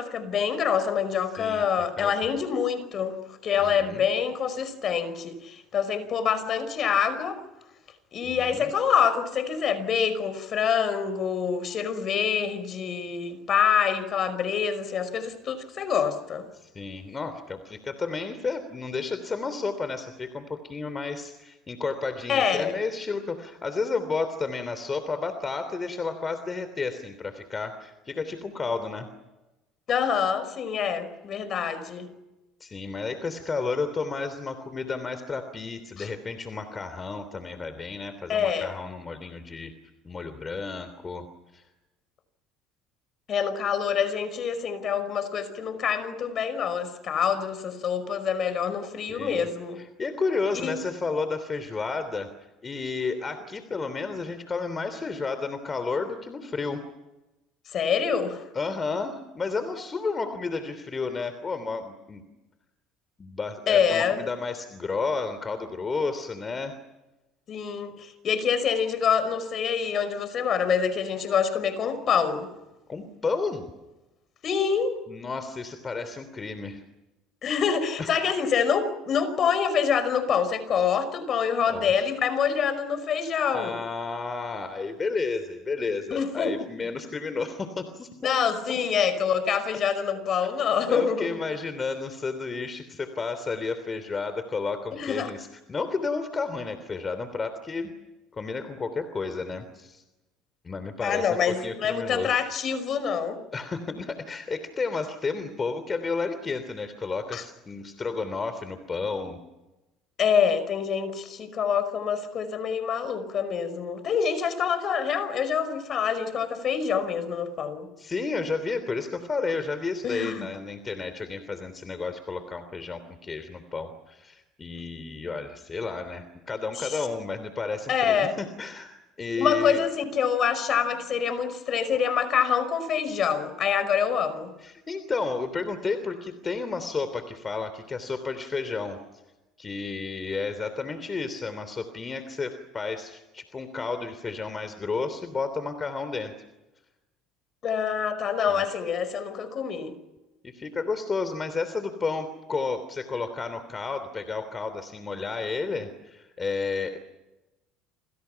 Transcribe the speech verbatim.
fica bem grossa. A Sim, mandioca, ela fica. rende muito, porque ela é Uhum, bem consistente. Então você tem que pôr bastante água e aí você uhum. coloca o que você quiser, bacon, frango, cheiro verde, paio, calabresa, assim, as coisas tudo que você gosta. Sim, não, fica, fica também, fe- não deixa de ser uma sopa, né? Só fica um pouquinho mais encorpadinha, assim, é meio É, estilo que eu, às vezes eu boto também na sopa a batata e deixo ela quase derreter, assim, pra ficar, fica tipo um caldo, né? aham, sim, é, verdade. Sim, mas aí com esse calor eu tô mais uma comida mais pra pizza, de repente um macarrão também vai bem, né? Fazer um macarrão É, no molhinho de um molho branco. é, no calor a gente, assim, tem algumas coisas que não caem muito bem, não. As caldos, essas sopas, é melhor no frio Sim. mesmo. E é curioso, né? Você E, falou da feijoada e aqui, pelo menos, a gente come mais feijoada no calor do que no frio. sério? Aham, mas é uma super uma comida de frio, né? Pô, uma, ba- é uma comida É, mais grossa, um caldo grosso, né? sim. E aqui, assim, a gente gosta, não sei aí onde você mora, mas aqui a gente gosta de comer com pão. Com pão? Sim. Nossa, isso parece um crime. Só que assim, você não, não põe a feijoada no pão, você corta o pão em rodela e vai molhando no feijão. Ah, aí beleza, aí beleza. Aí menos criminoso. Não, sim, é, colocar a feijoada no pão, Eu fiquei não. imaginando um sanduíche que você passa ali a feijoada, coloca um queijo. em c- Não que deva ficar ruim, né? Que feijoada é um prato que combina com qualquer coisa, né? Mas me Ah, parece não, um mas pouquinho não é muito criminoso. atrativo, não. É que tem, umas, tem um povo que é meio lariquento, né? Que coloca um estrogonofe no pão. É, tem gente que coloca umas coisas meio maluca mesmo. Tem gente que coloca, real- eu já ouvi falar, a gente coloca feijão mesmo no pão. Sim, eu já vi, por isso que eu falei, eu já vi isso daí na, na internet, alguém fazendo esse negócio de colocar um feijão com queijo no pão. E olha, sei lá, né? Cada um, cada um, mas me parece um crime. É, uma coisa E assim que eu achava que seria muito estranho seria macarrão com feijão. Aí agora eu amo. então, eu perguntei porque tem uma sopa que falam aqui que é sopa de feijão, que é exatamente isso, é uma sopinha que você faz tipo um caldo de feijão mais grosso e bota o macarrão dentro. Ah, tá, não, E, assim, essa eu nunca comi. e fica gostoso, mas essa do pão, co- pra você colocar no caldo, pegar o caldo assim, molhar ele, é,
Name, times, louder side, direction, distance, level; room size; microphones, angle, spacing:
voice 1, 0.0-7.4 8.1-16.5 22.3-22.7 29.9-32.1 36.0-36.1 38.3-38.8 43.3-49.8 50.6-50.8 57.7-58.4 63.7-64.3 67.5-72.5 74.4-75.0 77.4-83.8 86.1-86.7 88.2-91.3 94.9-95.3 101.0-103.4 107.3-107.4 110.2-117.9 120.0-120.5 126.8-127.0 127.9-128.3 129.4-134.5 147.6-149.9, left 7 dB, 45° left, 5.3 m, -26 dB
voice 2, 1.4-2.1 3.6-4.1 8.2-8.7 16.5-29.1 32.6-39.7 40.0-41.3 41.5-41.7 49.1-49.5 49.8-52.3 52.6-56.8 58.5-62.2 63.2-66.8 72.9-73.6 75.1-76.8 78.0-78.2 81.7-81.9 83.5-88.1 90.9-97.9 98.3-100.0 100.6-102.4 103.5-109.4 118.0-129.8 134.6-139.0 139.6-146.3 148.5-148.8 150.4-157.0, left 4 dB, 30° left, 3.2 m, -32 dB
28.5 x 27.5 x 5.9 m
supercardioid pair, 90°, 0 cm